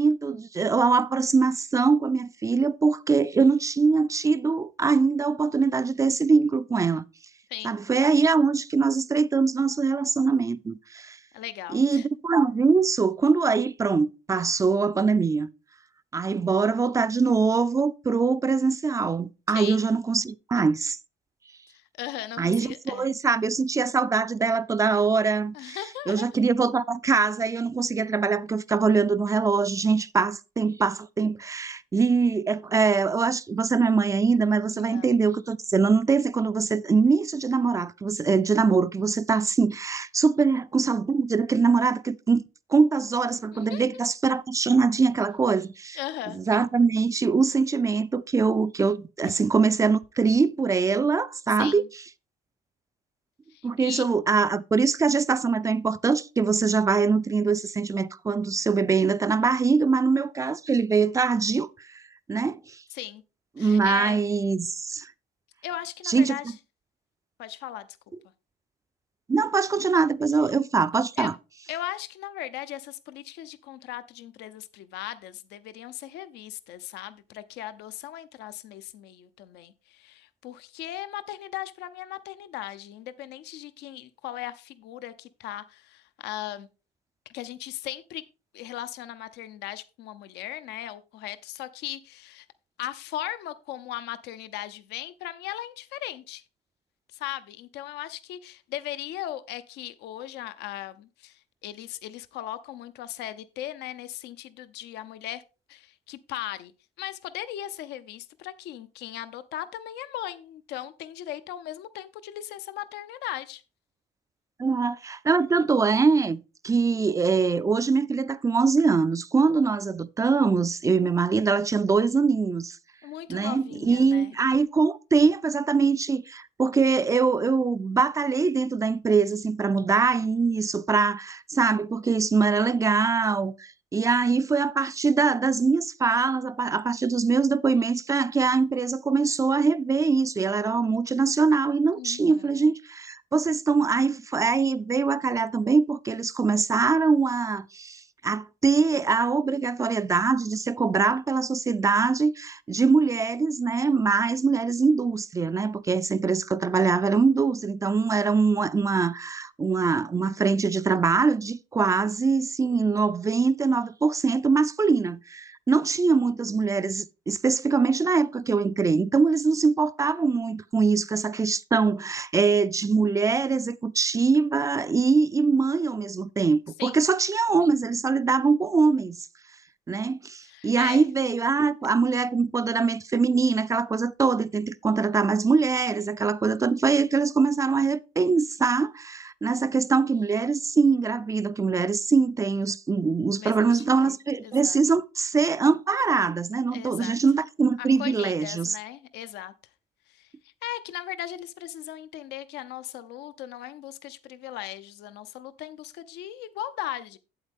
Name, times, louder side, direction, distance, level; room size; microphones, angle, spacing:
voice 1, 0.0-7.1 7.6-11.2 11.7-15.5 16.1-21.0 22.4-25.8 26.1-42.4 42.7-46.0 46.3-51.8 53.6-61.7 61.9-62.0 62.3-62.8 63.6-65.1 66.1-66.4 69.3-71.3 114.6-122.8 123.3-179.2 179.9-198.7, right 5 dB, 20° right, 0.3 m, -23 dB
voice 2, 11.3-12.1 19.5-19.8 21.7-23.1 25.5-26.3 34.7-35.1 43.5-44.0 46.0-46.4 51.6-51.9 53.5-54.1 62.9-63.2 63.6-64.2 65.6-66.5 67.4-67.9 71.2-71.3 71.7-86.7 87.3-88.2 88.5-92.5 92.8-96.4 97.1-105.4 105.7-106.7 107.0-113.6 123.0-124.3 141.9-142.7 176.8-177.0 180.4-181.0 193.3-194.2 194.4-194.8 196.7-197.2 197.8-199.5 200.1-207.2, left 13 dB, 80° left, 0.6 m, -38 dB
8.1 x 8.1 x 3.5 m
cardioid pair, 110°, 17 cm